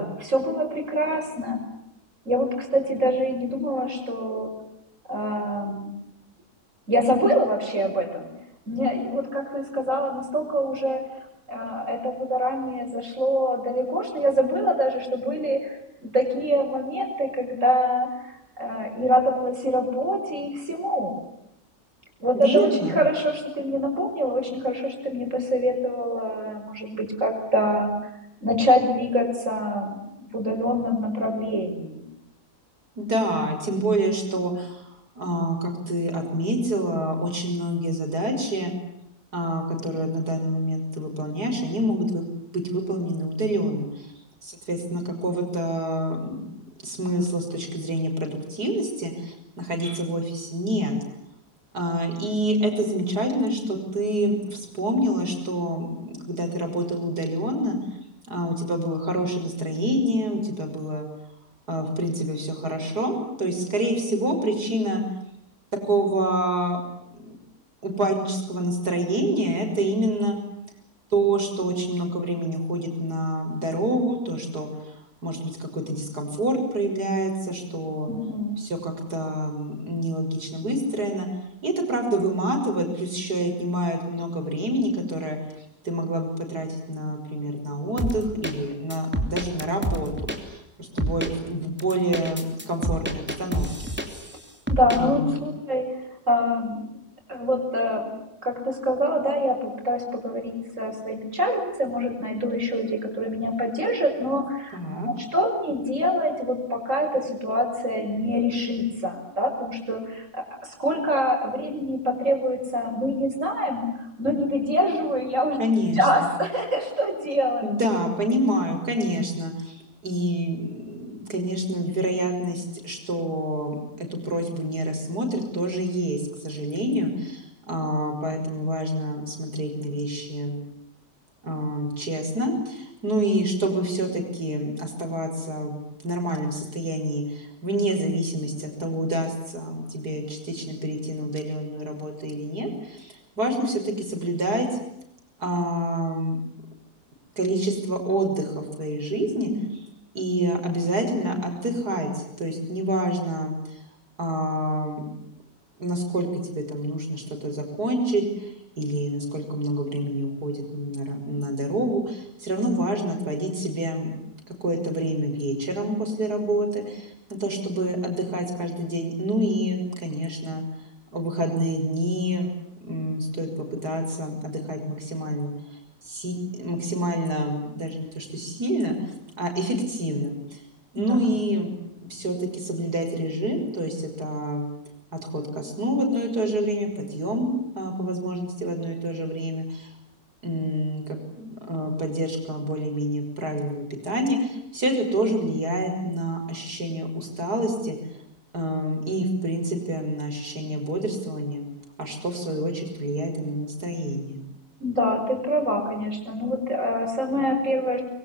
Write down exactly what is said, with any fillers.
Все было прекрасно. Я вот, кстати, даже и не думала, что э, я забыла вообще об этом. Мне, вот как ты сказала, настолько уже э, это выгорание зашло далеко, что я забыла даже, что были такие моменты, когда э, и радовалась и работе, и всему. Вот это да. Очень хорошо, что ты мне напомнила, очень хорошо, что ты мне посоветовала, может быть, как-то начать двигаться в удаленном направлении. Да, тем более, что, как ты отметила, очень многие задачи, которые на данный момент ты выполняешь, они могут быть выполнены удаленно. Соответственно, какого-то смысла с точки зрения продуктивности находиться в офисе нет. И это замечательно, что ты вспомнила, что когда ты работала удаленно, у тебя было хорошее настроение, у тебя было, в принципе, все хорошо. То есть, скорее всего, причина такого упаднического настроения — это именно то, что очень много времени уходит на дорогу, то, что, может быть, какой-то дискомфорт проявляется, что все как-то нелогично выстроено. И это, правда, выматывает, плюс еще и отнимает много времени, которое ты могла бы потратить, например, на отдых или на, даже на работу, просто в более комфортной обстановке. Да, ну, слушай, а, вот а, как ты сказала, да, я попытаюсь поговорить со своей печальницей, может, найду еще людей, которые меня поддержат, но ага. Что мне делать, вот пока эта ситуация не решится, да, потому что сколько времени потребуется, мы не знаем, но не выдерживаю я уже сейчас. Что делать? Да, понимаю, конечно. И, конечно, вероятность, что эту просьбу не рассмотрят, тоже есть, к сожалению. Поэтому важно смотреть на вещи честно. Ну и чтобы все-таки оставаться в нормальном состоянии, вне зависимости от того, удастся тебе частично перейти на удаленную работу или нет, важно все-таки соблюдать количество отдыха в твоей жизни и обязательно отдыхать. То есть неважно, насколько тебе там нужно что-то закончить или насколько много времени уходит на, на дорогу, все равно важно отводить себе какое-то время вечером после работы на то, чтобы отдыхать каждый день. Ну и, конечно, в выходные дни стоит попытаться отдыхать максимально, си, максимально даже не то, что сильно, а эффективно. Ну и все-таки соблюдать режим, то есть это отход ко сну в одно и то же время, подъем по возможности в одно и то же время, поддержка более-менее правильного питания. Все это тоже влияет на ощущение усталости и, в принципе, на ощущение бодрствования, а что, в свою очередь, влияет и на настроение. Да, ты права, конечно. Ну вот самое первое,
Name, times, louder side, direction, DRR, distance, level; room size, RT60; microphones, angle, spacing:
voice 1, 0.0-1.6 2.2-4.5 5.1-5.9 6.9-8.3 8.7-11.0 11.5-21.1 22.2-27.9 28.4-32.1 49.8-50.0 78.1-78.5 94.7-95.9 96.3-96.8 97.3-98.1 98.4-104.8 105.0-113.9 114.2-115.6 116.0-117.6 149.3-149.7 180.9-181.3 204.8-208.0, equal, 50° right, 3 dB, 6.6 m, -25 dB
voice 2, 22.3-23.0 33.0-34.8 35.2-38.7 39.3-42.2 42.5-44.1 44.4-46.5 46.8-51.0 51.7-57.8 58.3-61.1 61.7-65.0 65.9-66.8 67.2-67.3 67.8-70.4 71.1-74.9 75.2-78.1 78.6-81.3 81.6-85.4 85.8-90.1 90.4-93.7 95.0-95.4 104.7-105.1 115.6-116.3 117.6-130.6 131.4-144.7 145.4-146.4 147.4-149.5 150.1-153.5 154.2-155.0 155.8-164.1 164.5-170.6 171.1-172.5 172.8-175.5 176.0-179.1 179.4-180.6 180.9-181.8 182.1-184.7 185.1-189.9 190.4-198.0 198.5-201.6 202.0-204.4, right 1 dB, 90° right, 5 dB, 6.7 m, -27 dB
sound 1, 88.0-88.5 88.9-90.4 91.0-91.3 91.8-94.4 94.7-95.0, right 1 dB, 5° right, 3.2 m, -28 dB
25.5 x 23.5 x 9.8 m, 0.79 s
omnidirectional pair, 1.6 m